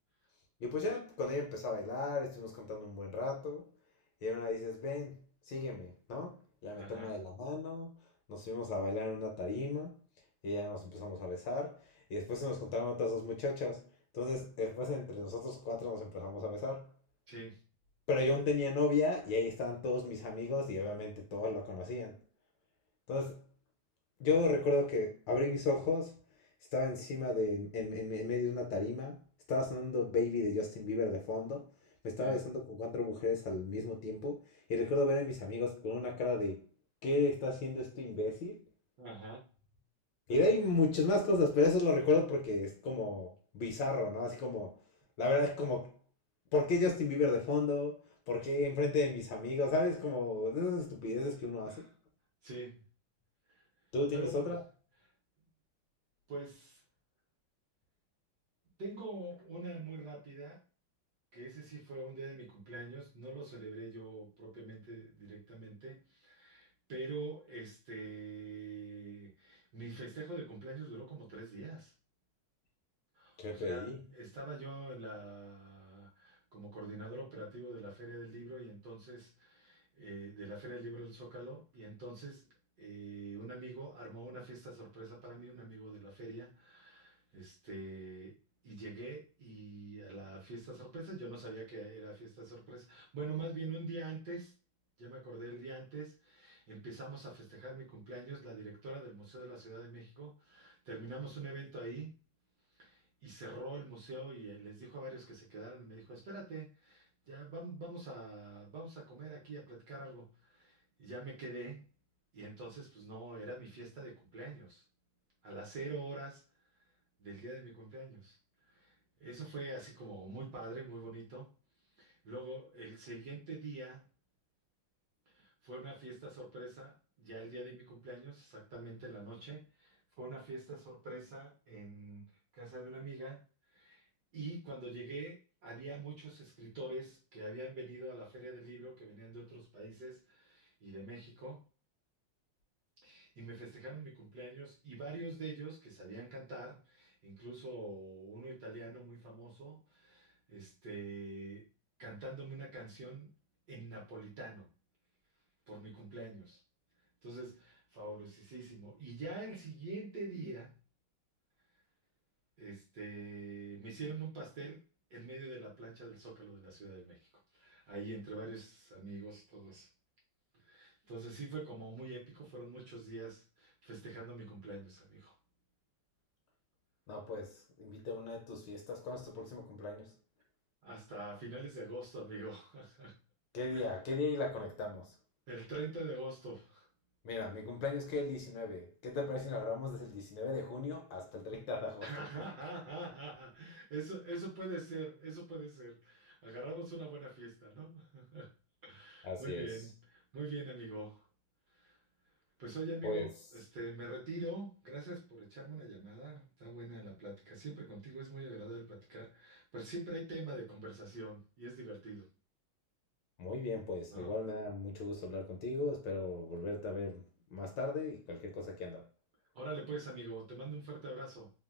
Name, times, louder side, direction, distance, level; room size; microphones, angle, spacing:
voice 1, 0.6-3.7 4.2-6.4 6.6-7.9 8.3-10.0 10.4-11.8 12.1-13.9 14.1-16.9 18.1-22.2 23.1-23.4 24.2-26.2 26.7-29.2 29.5-31.7 32.0-36.7 37.0-38.6 40.3-44.8 45.2-46.0 46.5-51.9 53.9-54.6 73.4-74.0 177.1-180.1 183.5-185.1 187.2-192.1 199.2-199.7 203.0-203.3 213.4-217.2 217.5-219.0, left 3 dB, 75° left, 1.2 m, -34 dB
voice 2, 6.7-7.2 17.3-17.6 32.2-32.4 39.0-39.5 51.6-51.9 52.4-52.9 53.5-53.7 54.1-54.6 56.3-56.8 58.8-60.6 61.3-71.9 73.1-82.5 82.8-88.4 88.6-94.5 95.0-102.1 102.7-111.8 112.3-114.8 115.4-116.4 117.2-118.4 118.7-121.5 122.0-124.0 125.3-132.2 132.5-133.4 133.7-134.1 134.3-141.6 143.0-151.7 152.0-153.3 153.7-154.7 155.7-156.6 157.2-160.8 162.6-164.8 165.1-169.9 170.5-175.3 180.8-183.2 183.7-184.0 185.5-186.9 192.0-198.5 198.8-201.2 201.7-202.0 202.6-212.3 214.1-214.3 219.5-221.5, right 2 dB, 65° right, 1.1 m, -45 dB
3.3 x 2.1 x 2.3 m
omnidirectional pair, 2.3 m